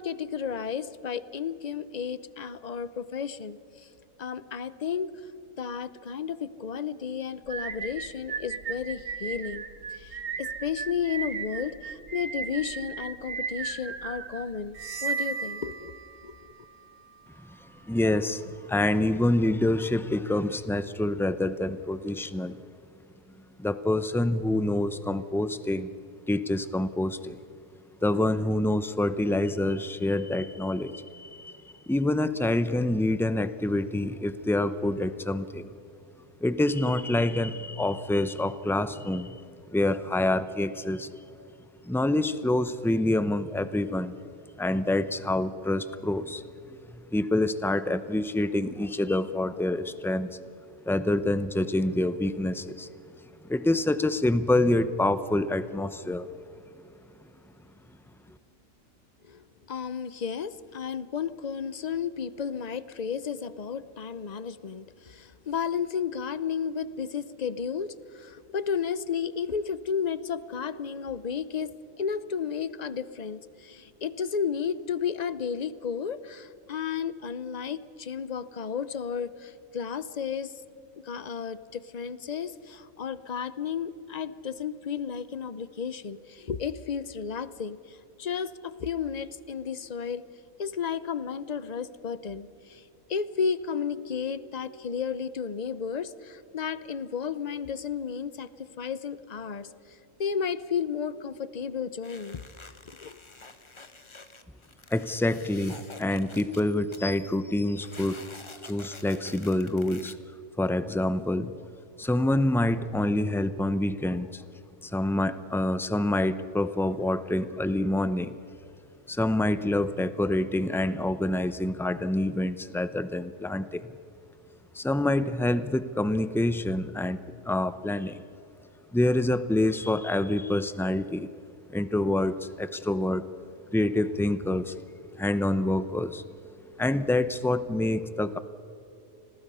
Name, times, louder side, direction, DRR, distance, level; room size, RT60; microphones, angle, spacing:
voice 1, 0.0-3.9 4.2-5.1 5.6-15.9 16.2-16.4 59.3-71.7 72.0-80.5 81.0-90.2 90.6-92.8 93.1-99.7 100.2-102.4 103.0-103.2, left 7 dB, 40° left, 15 dB, 0.6 m, -33 dB
sound 1, 7.5-14.9, right 6 dB, 65° right, 1.8 m, -36 dB
sound 2, 14.7-16.6, right 5 dB, 40° right, 0.8 m, -34 dB
voice 2, 17.8-22.6 23.6-25.9 26.3-27.4 28.0-35.7 36.4-39.4 39.7-41.1 41.9-44.1 44.6-50.3 50.9-52.9 53.4-56.3 104.9-108.3 108.6-110.1 110.6-111.6 112.0-114.4 114.8-118.4 119.1-123.9 124.7-127.2 127.4-128.2 128.9-131.3 131.7-133.2 133.7-134.7 135.2-136.2 136.8-138.4, left 1 dB, 5° left, 13 dB, 0.3 m, -27 dB
sound 3, 102.0-107.1 107.8-110.1, left 3 dB, 25° left, 1.0 m, -48 dB
29.5 x 21.0 x 5.5 m, 2.7 s
omnidirectional pair, 1.4 m